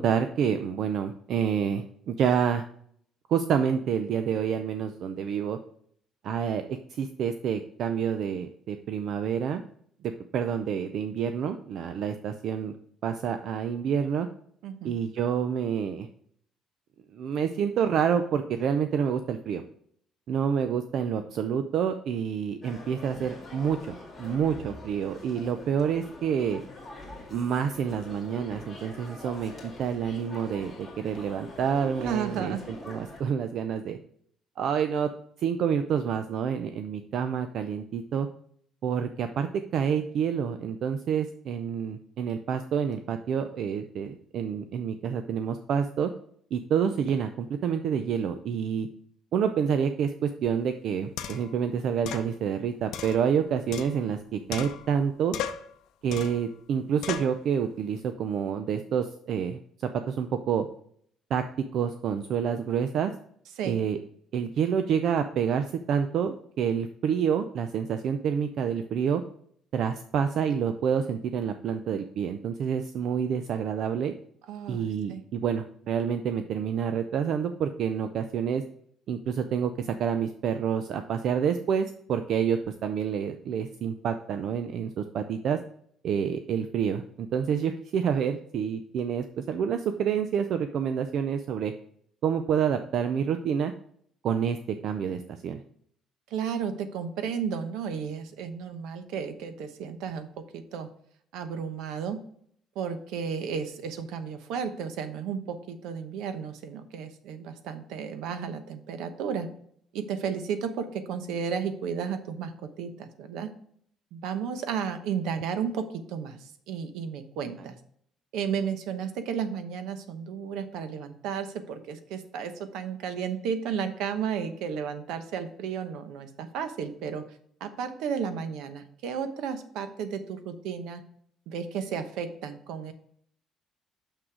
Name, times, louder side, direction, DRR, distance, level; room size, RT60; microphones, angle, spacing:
voice 1, 0.0-2.6 3.3-5.6 6.2-9.6 10.3-12.7 13.0-14.3 14.8-16.1 17.1-19.6 20.3-23.9 24.2-26.6 27.3-34.0 34.6-35.1 35.4-38.3 38.8-46.1 46.5-48.9 49.3-55.3 56.0-60.7 61.3-61.4 61.7-63.1 63.7-64.0 64.3-69.2 69.7-74.1 74.7-78.6 79.1-85.6 86.0-91.7 92.2-93.7 94.2-95.6, right 7 dB, 50° right, 9 dB, 0.4 m, -28 dB
voice 2, 14.6-14.9 32.0-32.6 63.6-63.8 74.5-74.8 75.1-75.2 96.3-100.9 101.3-102.2 102.8-109.5 109.9-113.5 114.1-117.8 118.3-127.2 127.6-131.0 131.5-132.9, right 7 dB, 85° right, 9 dB, 0.9 m, -33 dB
sound 1, 22.6-33.2, left 2 dB, 10° left, 2.2 m, -44 dB
sound 2, 50.5-50.6 51.2-51.6 52.1-52.3 52.9-54.2 54.5-55.0 55.3-55.7 56.1-56.5 57.0-57.4, left 9 dB, 75° left, 0.7 m, -36 dB
6.5 x 6.1 x 4.7 m, 0.65 s
cardioid pair, 165°, 0 cm